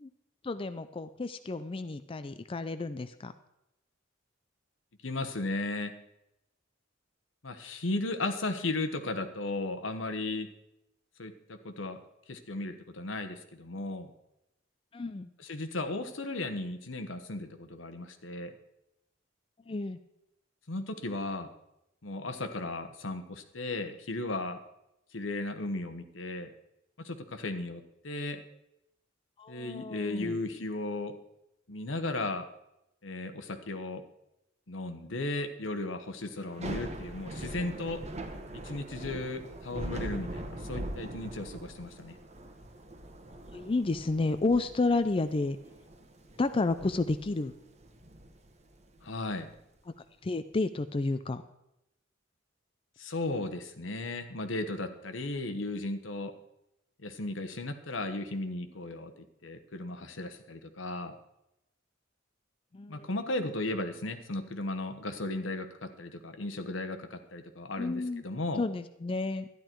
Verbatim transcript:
とでもこう景色を見に行ったり行かれるんですか？行きますね。まあ、昼朝昼とかだと、あんまりそういったことは景色を見るってことはないですけども、うん。私実はオーストラリアにいちねんかん住んでたことがありまして、ええ。その時は、もう朝から散歩して、昼は綺麗な海を見て、まあ、ちょっとカフェに寄って、で、え、お夕日を見ながら、え、お酒を飲んで、夜は星空を見るっていう、もう自然と一日中戯れるみたいな、そういった一日を過ごしてましたね。あ、いいですね。オーストラリアで、だからこそできる、はい。なんかデデートというか。そうですね。まあ、デートだったり、友人と休みが一緒になったら夕日見に行こうよって言って車走らせたりとか、うん。まあ、細かいことを言えばですね、その車のガソリン代がかかったりとか、飲食代がかかったりとかはあるんですけうん、ども、そうですね。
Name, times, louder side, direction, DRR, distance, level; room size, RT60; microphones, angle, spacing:
voice 1, 0.4-3.3 14.9-15.3 19.7-20.0 29.4-30.4 43.5-45.6 46.4-47.5 49.9-50.0 50.2-51.4 62.7-63.1 67.8-68.2 68.6-69.5, left 3 dB, 30° left, 10 dB, 0.4 m, -31 dB
voice 2, 5.0-5.9 7.4-10.5 11.2-12.0 12.3-14.1 15.4-18.5 20.7-21.5 22.0-24.6 25.1-26.5 27.0-28.4 29.5-31.1 31.7-32.5 33.0-34.0 34.7-38.0 38.6-42.1 49.0-49.5 53.0-56.3 57.0-61.1 62.9-68.6, left 2 dB, 85° left, 9 dB, 1.1 m, -35 dB
Thunder / Rain, 36.4-49.6, right 1 dB, 35° right, 1.1 m, -42 dB
12.5 x 10.5 x 4.5 m, 0.87 s
head